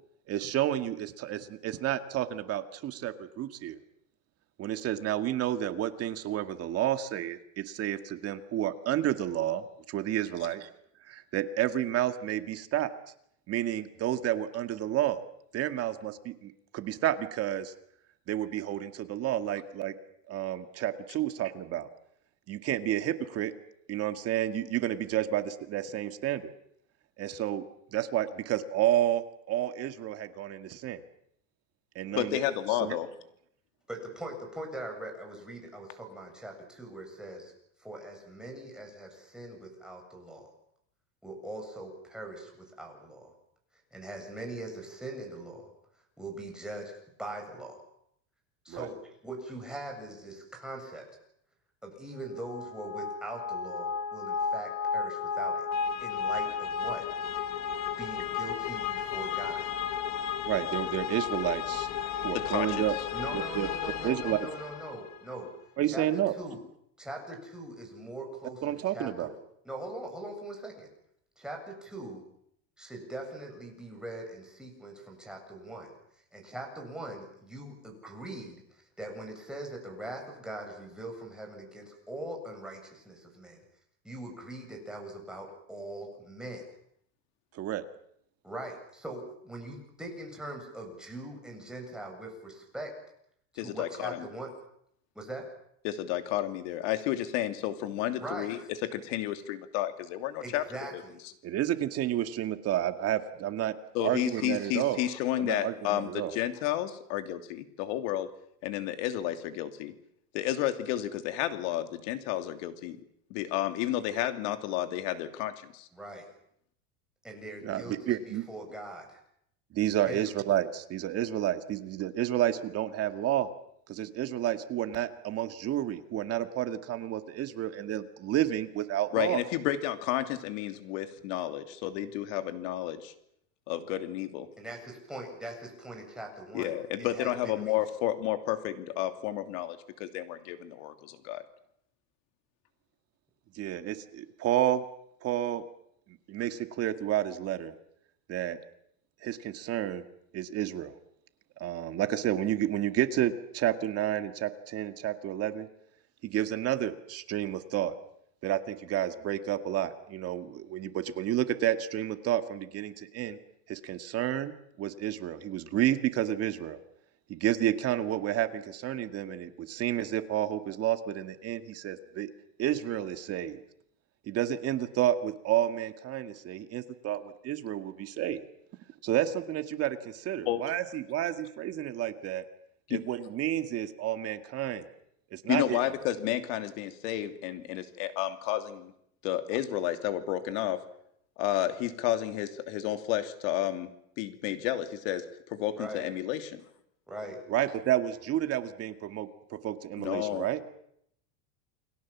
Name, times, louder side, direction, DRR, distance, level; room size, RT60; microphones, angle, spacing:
voice 1, 0.3-3.8 4.6-10.7 11.1-12.9 13.5-15.2 15.5-17.7 18.3-19.9 20.3-21.9 22.5-23.5 23.9-26.5 27.2-27.6 27.9-31.0 32.0-32.4 32.8-33.0 48.7-48.9 60.5-61.9 62.2-62.9 63.3-63.7 64.0-64.5 65.8-66.3 68.6-69.3 87.5-87.8 101.4-103.7 104.0-105.0 105.4-106.3 117.6-118.4 119.7-123.5 123.9-129.4 143.6-144.8 145.2-145.6 146.1-147.7 148.3-148.6 149.2-150.0 150.3-150.9 151.6-155.7 156.2-157.9 158.4-163.4 163.7-166.8 167.3-172.3 172.6-173.6 174.3-178.4 179.0-182.4 182.9-184.9 185.3-185.8 197.5-200.6, right 12 dB, 40° right, 8 dB, 2.1 m, -30 dB
voice 2, 32.1-33.1 62.3-62.8 93.6-94.3 95.8-100.6 100.9-101.0 103.9-108.3 108.6-109.9 110.3-113.0 113.3-115.9 129.1-133.1 133.7-134.5 136.5-141.4 180.5-180.6 182.9-183.0 185.5-188.9 189.2-190.8 191.4-193.9 194.2-196.6 200.0-200.6, left 13 dB, 65° left, 8 dB, 3.0 m, -31 dB
voice 3, 33.9-37.5 37.8-40.5 41.2-43.3 43.9-45.7 46.2-47.8 48.6-51.1 51.8-55.7 56.0-57.0 58.0-59.7 63.1-65.5 65.9-66.0 66.3-66.6 67.0-69.3 69.6-70.9 71.4-72.2 72.8-75.9 76.3-83.6 84.0-86.7 88.4-92.9 93.5-94.5 95.1-95.5 98.2-98.7 100.4-101.2 115.9-116.2 117.2-119.2 120.1-120.2 134.6-137.8 195.8-196.0 197.1-197.4, right 1 dB, ahead, 1 dB, 7.8 m, -41 dB
sound 1, 52.4-65.2, left 7 dB, 45° left, 2.1 m, -33 dB
29.5 x 22.0 x 7.4 m, 0.72 s
supercardioid pair, 140°, 38 cm